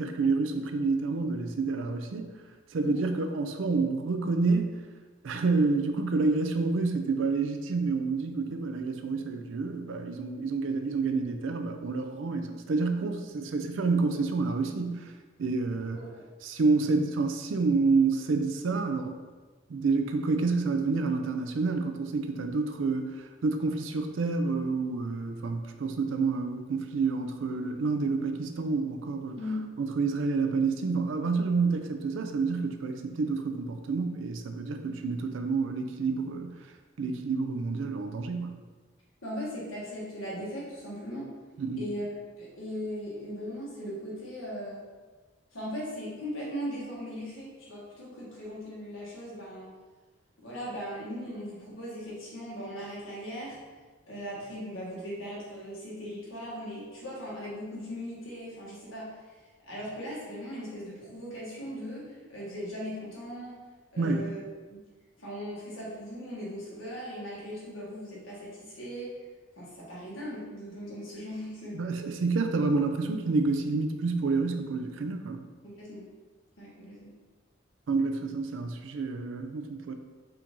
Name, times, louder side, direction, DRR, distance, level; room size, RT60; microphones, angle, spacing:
voice 1, 0.0-2.3 2.7-4.8 5.2-15.1 15.4-16.0 16.4-19.1 19.7-29.4 29.8-36.5 37.0-38.6 41.6-41.9 64.0-64.2 71.7-75.4 77.9-79.9, right 4 dB, 70° right, 6 dB, 0.4 m, -28 dB
voice 2, 29.3-29.7 39.2-41.3 41.8-42.0 42.4-44.8 45.5-49.7 50.4-53.6 54.1-59.2 59.6-63.5 63.9-64.4 64.7-64.8 65.2-69.1 69.6-71.8 75.6-76.0 76.6-77.1, equal, 80° left, -6 dB, 1.5 m, -38 dB
4.4 x 2.6 x 3.6 m, 1.3 s
head